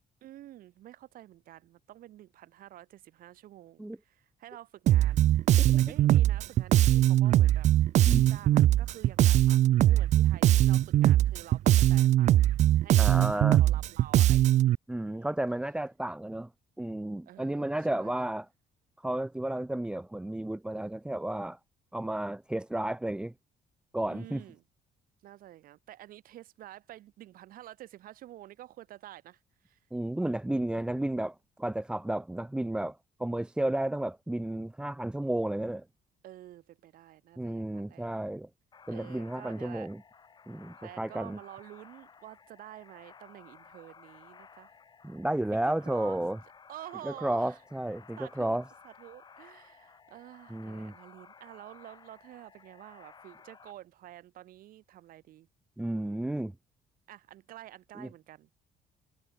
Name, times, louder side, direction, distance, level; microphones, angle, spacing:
voice 1, 0.2-5.3 5.8-7.7 8.3-12.4 12.8-15.4 17.3-18.3 24.1-24.6 25.2-29.4 29.6-29.8 36.2-38.1 38.9-39.9 40.8-44.7 45.5-46.2 46.7-47.6 48.2-48.6 48.8-55.5 57.1-58.5, right 14 dB, 65° right, 3.2 m, -49 dB
Bass guitar, 4.9-14.7, right 13 dB, 50° right, 0.4 m, -21 dB
voice 2, 13.0-13.6 14.9-16.5 16.8-18.5 19.0-21.6 21.9-23.3 23.9-24.4 29.9-35.8 37.4-38.5 38.9-40.0 40.5-41.4 45.0-46.4 47.0-48.6 50.5-50.9 55.8-56.5 58.0-58.1, right 1 dB, 5° right, 1.5 m, -32 dB
sound 1, 38.7-53.7, left 6 dB, 30° left, 6.9 m, -56 dB
cardioid pair, 160°, 16 cm